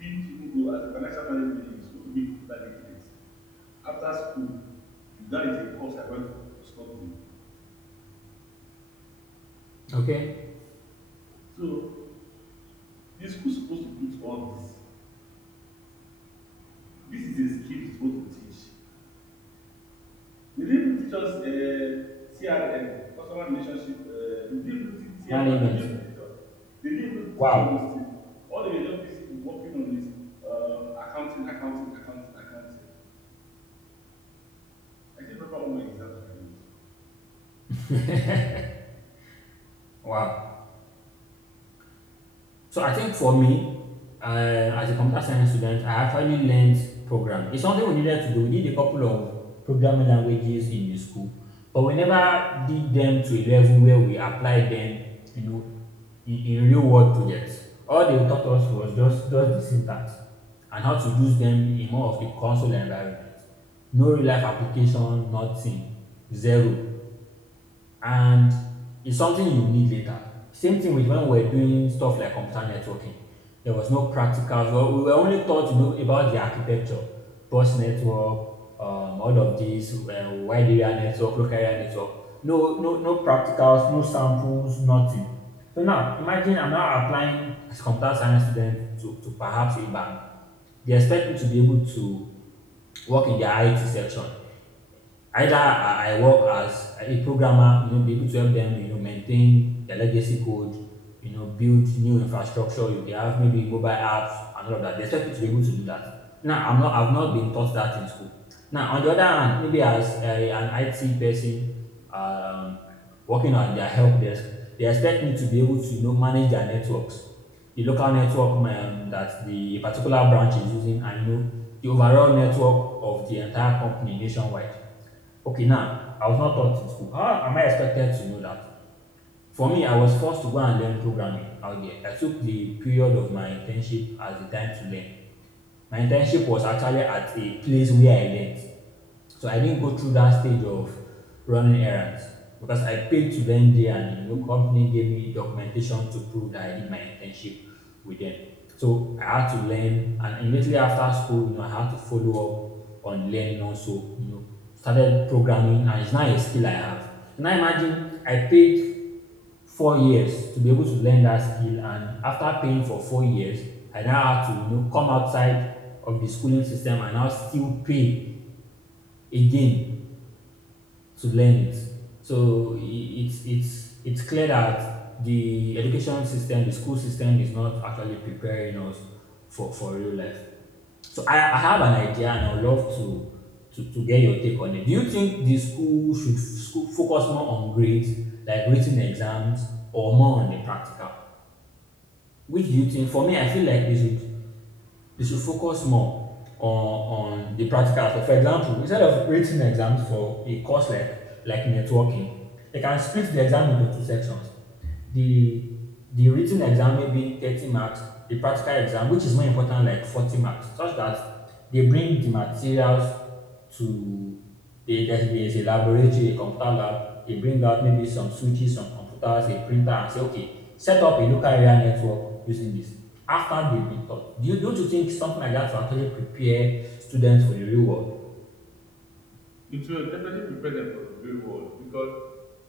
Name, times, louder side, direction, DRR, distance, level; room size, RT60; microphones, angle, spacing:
voice 1, 0.0-3.0 3.8-4.5 5.2-6.4 6.8-7.1 11.6-11.9 13.2-14.6 17.0-18.7 20.6-22.0 22.4-26.3 26.8-28.0 28.5-30.0 30.4-32.9 35.2-36.5 144.3-144.5 182.4-182.5 195.2-195.3 229.7-232.1, equal, ahead, -7 dB, 2.3 m, -31 dB
voice 2, 9.9-10.4 25.3-25.8 27.4-27.7 37.7-38.7 39.2-39.4 40.0-40.5 42.7-43.8 44.2-49.3 49.7-51.3 51.7-55.0 55.3-55.7 56.3-57.6 57.9-60.1 60.7-63.3 63.9-66.0 66.3-66.9 68.0-68.7 69.0-70.3 70.5-73.2 73.6-77.1 77.5-78.5 78.8-82.1 82.4-85.3 85.8-90.3 90.8-92.2 92.9-94.3 95.3-100.7 101.2-106.1 106.4-108.3 108.7-111.7 112.1-113.0 113.3-114.4 114.8-117.2 117.8-121.5 121.8-124.7 125.4-128.6 129.6-135.1 135.9-138.6 139.4-141.0 141.5-142.3 142.6-147.5 148.0-148.4 148.8-152.6 153.0-154.4 154.8-158.9 159.8-165.7 166.0-168.3 169.3-169.9 171.2-171.9 172.2-179.0 179.5-180.4 181.1-183.4 183.7-191.2 192.5-194.3 195.2-196.2 196.6-201.2 201.4-202.4 202.7-204.5 205.1-205.7 206.1-208.0 208.3-211.2 211.7-213.1 213.7-214.3 214.9-220.5 220.8-222.9 223.3-228.1, equal, 15° left, 1 dB, 0.5 m, -22 dB
12.0 x 6.9 x 2.7 m, 1.4 s
head